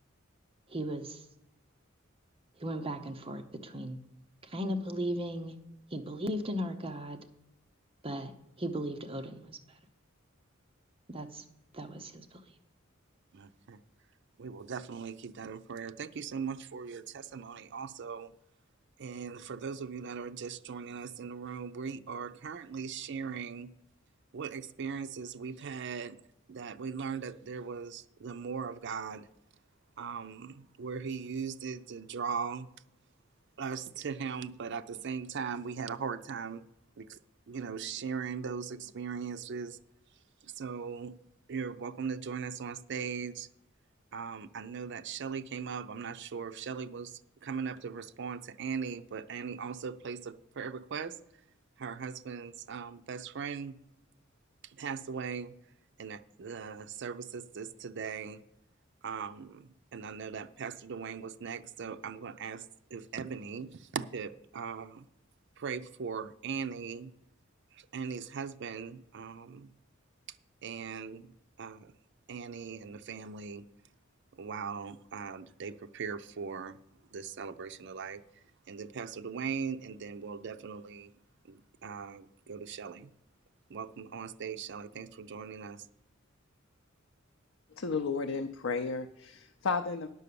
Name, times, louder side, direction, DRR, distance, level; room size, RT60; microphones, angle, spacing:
voice 1, 0.7-1.2 2.6-4.0 4.4-5.6 5.9-7.2 8.0-8.3 8.6-9.6 11.1-11.4 11.7-12.3, equal, 30° right, 7 dB, 0.8 m, -36 dB
voice 2, 13.3-13.8 14.4-18.3 19.0-23.7 24.3-26.2 26.5-29.3 30.0-32.7 33.6-36.7 37.0-37.2 37.5-39.8 40.4-41.2 41.5-43.5 44.1-51.2 51.8-53.8 54.6-55.5 56.0-58.4 59.0-62.6 62.9-65.1 65.6-67.1 67.7-69.7 70.6-71.9 72.3-73.7 74.3-76.8 77.1-78.2 78.7-81.2 81.4-83.1 83.7-85.9, right 6 dB, 60° right, 10 dB, 0.5 m, -39 dB
voice 3, 87.8-90.1, left 4 dB, 75° left, 6 dB, 0.5 m, -33 dB
9.8 x 6.6 x 6.8 m, 0.81 s
head